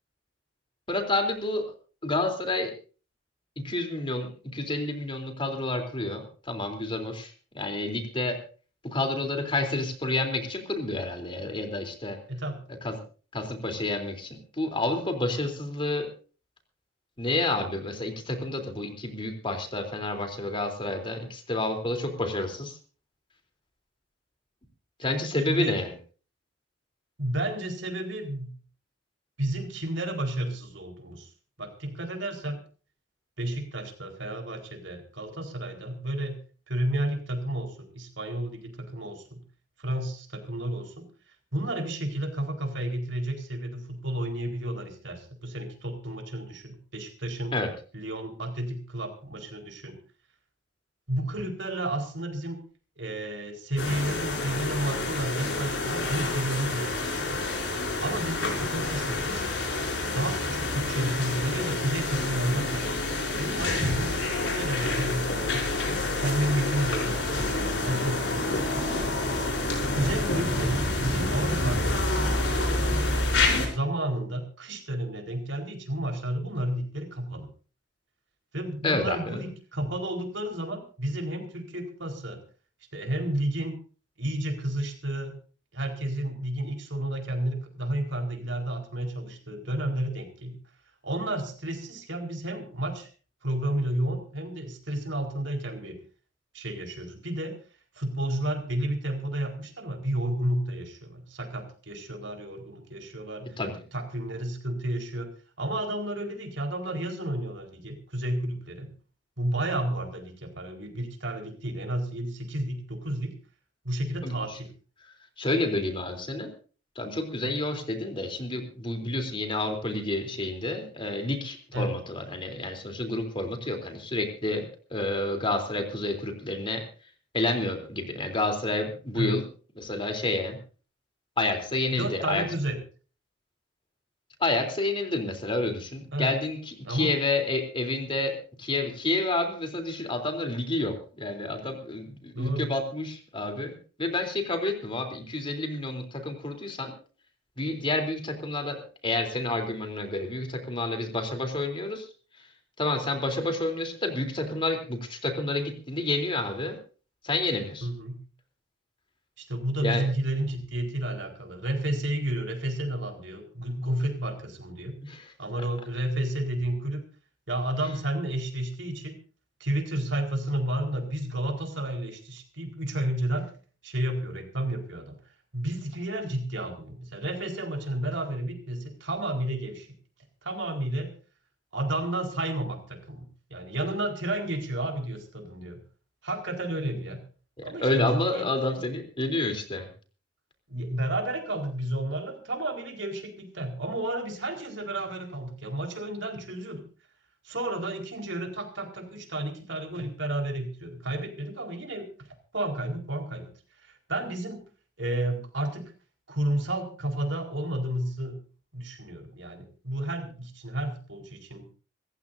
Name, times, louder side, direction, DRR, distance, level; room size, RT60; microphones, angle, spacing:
voice 1, 0.9-1.7 2.0-2.7 3.6-8.4 8.8-12.2 12.8-13.0 13.3-16.1 17.2-22.8 25.0-25.9 47.5-47.7 78.8-79.5 103.6-103.8 114.2-114.6 115.4-116.5 117.0-126.8 127.3-129.4 129.8-130.6 131.4-132.5 134.4-146.9 147.6-152.1 152.4-152.5 152.8-156.8 157.2-157.9 159.8-160.1 165.0-165.3 187.6-189.9, left 2 dB, 30° left, 5 dB, 3.4 m, -29 dB
voice 2, 12.3-12.6 25.5-25.8 27.2-28.6 29.4-31.3 31.6-32.6 33.4-36.4 36.7-39.4 39.8-41.1 41.5-47.5 47.9-50.0 51.1-52.6 53.0-57.4 58.0-59.4 60.1-65.7 66.2-69.1 69.9-71.9 72.3-73.2 73.6-77.5 78.5-82.4 82.9-83.8 84.2-85.3 85.7-90.6 91.0-93.1 93.4-96.0 96.5-97.6 98.0-103.5 103.9-105.3 105.6-108.9 109.4-113.3 113.8-114.7 117.4-117.6 121.7-121.9 129.2-129.4 131.9-132.8 136.1-136.3 136.8-137.1 142.3-142.7 157.8-158.2 159.4-165.0 165.4-167.0 167.5-169.1 169.6-173.5 173.8-175.2 175.5-179.9 180.4-181.1 181.7-185.8 186.2-187.2 187.6-188.8 190.7-196.8 197.4-202.1 202.5-203.5 204.1-204.6 205.0-205.9 206.3-208.4 208.7-211.7, right 1 dB, 80° right, 5 dB, 4.4 m, -31 dB
sound 1, 53.8-73.7, left 2 dB, 75° left, 5.7 m, -28 dB
26.5 x 15.0 x 2.7 m, 0.37 s
head